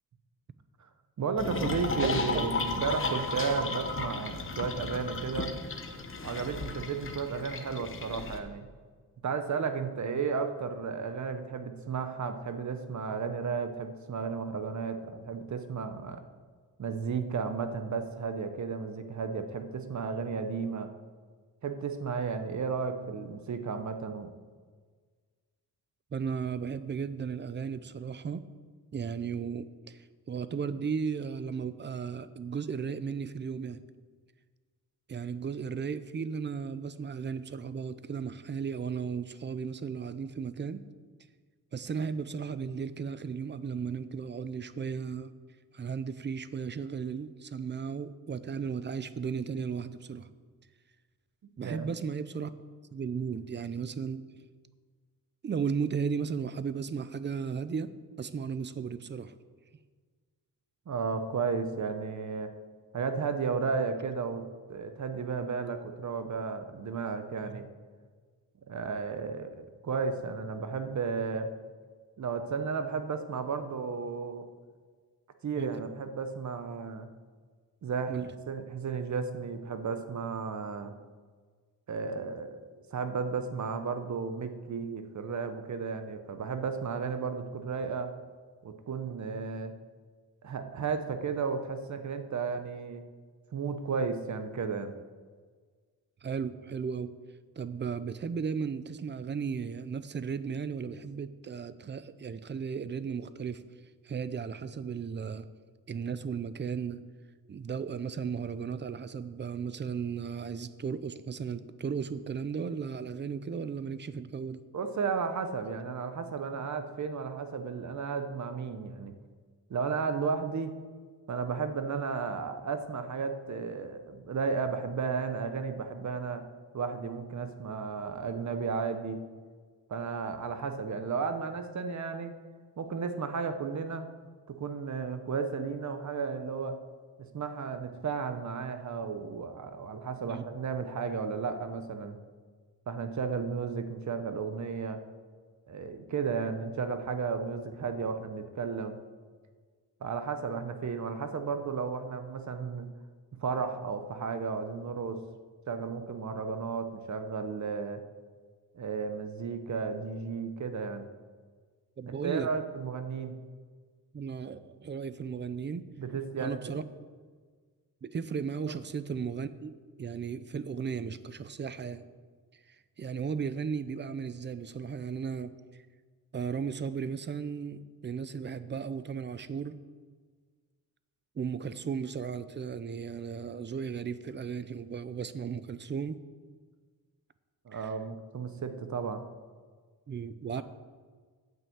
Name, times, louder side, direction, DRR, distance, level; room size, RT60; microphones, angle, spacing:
voice 1, 1.2-5.5 6.2-8.7 9.2-16.2 16.8-20.9 21.6-24.3 51.6-51.9 60.9-62.5 62.9-64.4 64.7-67.7 68.7-71.5 72.2-74.5 75.4-77.1 77.8-80.9 81.9-82.6 82.9-88.1 88.6-89.7 90.4-93.0 93.5-94.9 114.7-119.1 119.7-120.7 121.3-126.4 126.7-129.2 129.9-132.3 132.8-134.1 134.5-136.7 137.3-142.2 142.9-145.0 145.7-149.0 150.0-152.9 153.4-155.2 155.7-158.0 158.7-161.1 162.2-163.3 166.0-166.7 168.6-168.7 187.7-189.2 190.6-190.7, right 5 dB, 50° right, 8 dB, 0.8 m, -33 dB
Tap Faucet Sink Drain Plug, 1.4-8.4, left 3 dB, 35° left, 0.9 m, -34 dB
voice 2, 2.0-2.5 26.1-28.4 28.9-33.8 35.1-40.8 41.7-45.3 45.7-50.3 51.6-52.5 52.9-54.2 55.4-57.9 58.2-59.3 67.5-67.6 75.5-75.8 78.1-78.3 96.2-97.1 97.6-103.6 104.0-105.5 105.9-107.0 107.5-114.6 140.3-140.4 162.0-162.5 164.1-165.9 166.4-166.8 168.0-169.7 170.0-172.0 173.0-175.5 176.3-179.8 181.4-186.2 187.7-187.9 190.1-190.6, right 6 dB, 30° right, 14 dB, 0.4 m, -35 dB
9.1 x 5.6 x 8.0 m, 1.5 s
wide cardioid pair, 160°, 38 cm